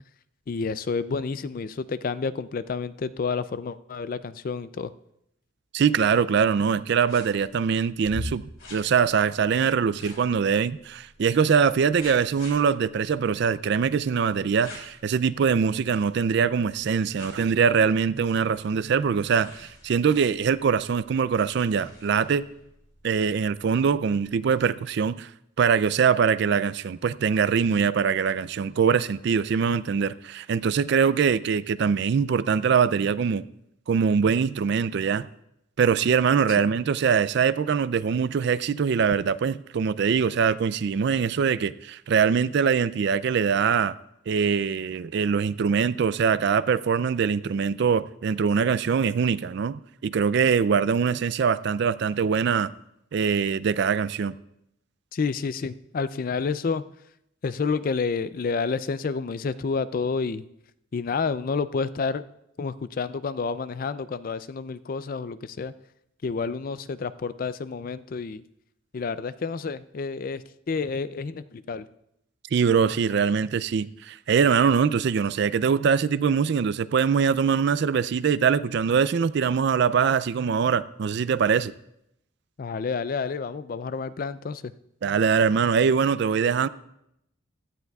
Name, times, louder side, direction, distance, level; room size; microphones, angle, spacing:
voice 1, 0.5-4.9 36.6-36.7 55.1-56.8 57.4-60.4 60.9-62.2 62.6-65.7 66.2-68.4 68.9-71.9 82.6-84.7, left 5 dB, 45° left, 0.3 m, -29 dB
voice 2, 5.7-22.4 23.0-25.3 25.6-33.4 33.9-35.3 35.8-43.9 44.3-52.7 53.1-54.3 72.5-81.7 85.0-86.7, right 6 dB, 55° right, 0.3 m, -23 dB
sound 1, 6.9-24.6, left 2 dB, 75° left, 3.2 m, -47 dB
17.0 x 12.0 x 2.3 m
head